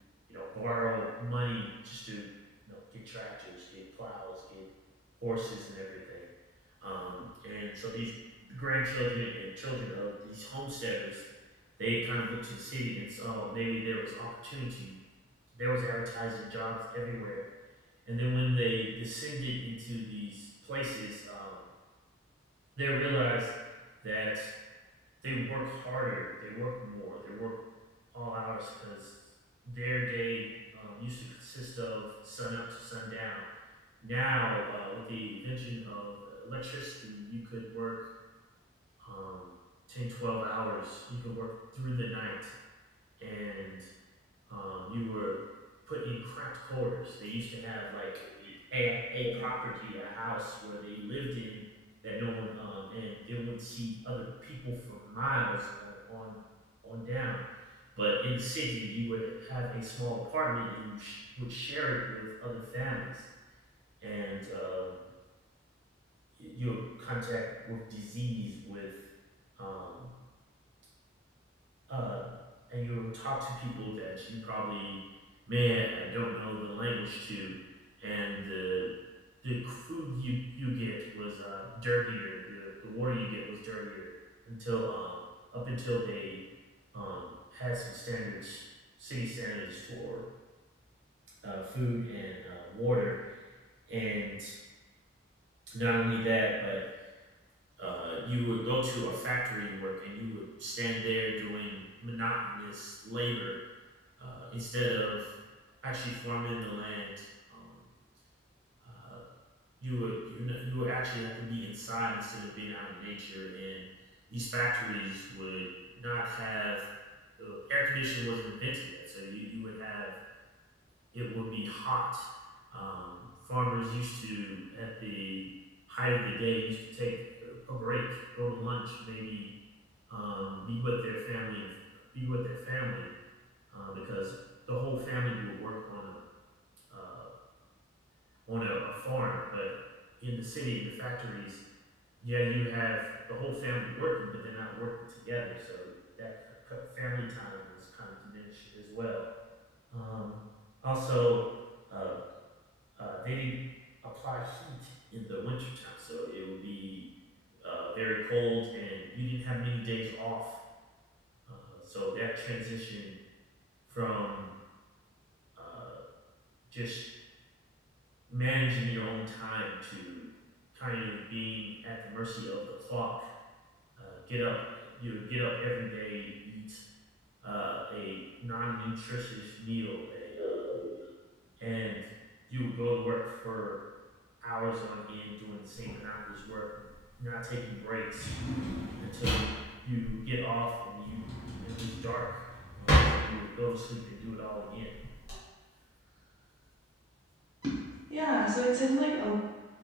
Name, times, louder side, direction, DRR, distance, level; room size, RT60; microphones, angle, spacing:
voice 1, 0.3-2.3 2.7-4.6 5.2-6.3 6.8-8.1 8.4-11.3 11.8-15.0 15.5-17.5 18.1-21.6 22.8-23.5 24.0-24.5 25.2-27.6 28.1-29.1 29.6-33.4 34.0-38.0 39.0-39.5 39.9-42.5 43.2-43.9 44.5-45.4 45.9-48.2 48.7-51.6 52.0-56.4 56.8-57.4 58.0-63.3 64.0-65.1 66.4-68.9 69.6-70.2 71.9-72.4 72.7-75.0 75.5-77.6 78.0-78.9 79.4-84.1 84.5-85.2 85.5-86.4 86.9-88.6 89.0-90.3 91.4-93.4 93.9-94.6 95.7-96.9 97.8-103.6 104.2-105.3 105.8-107.8 108.8-109.3 109.8-113.9 114.3-116.9 117.4-120.1 121.1-122.3 122.7-125.5 125.9-129.5 130.1-131.7 132.1-133.1 133.7-134.4 134.7-136.2 136.9-137.3 138.5-139.8 140.2-141.6 142.2-145.9 146.2-149.3 149.9-150.4 150.8-151.5 151.9-152.2 153.0-153.7 154.0-157.1 157.6-160.6 161.5-163.2 163.9-164.5 165.6-166.0 166.7-167.1 168.3-170.3 170.7-173.3 174.0-176.8 177.4-180.7 181.6-182.1 182.5-183.8 184.4-186.9 187.2-188.3 189.0-191.2 191.6-192.4 192.8-195.0, right 1 dB, 70° right, -6 dB, 0.6 m, -36 dB
voice 2, 48.2-48.5 49.2-49.4 180.4-181.1 197.6-199.3, right 1 dB, 25° right, -9 dB, 0.8 m, -32 dB
Drawer open or close, 185.7-195.3, equal, 60° left, 0.8 m, -33 dB
2.6 x 2.2 x 2.5 m, 1.2 s
head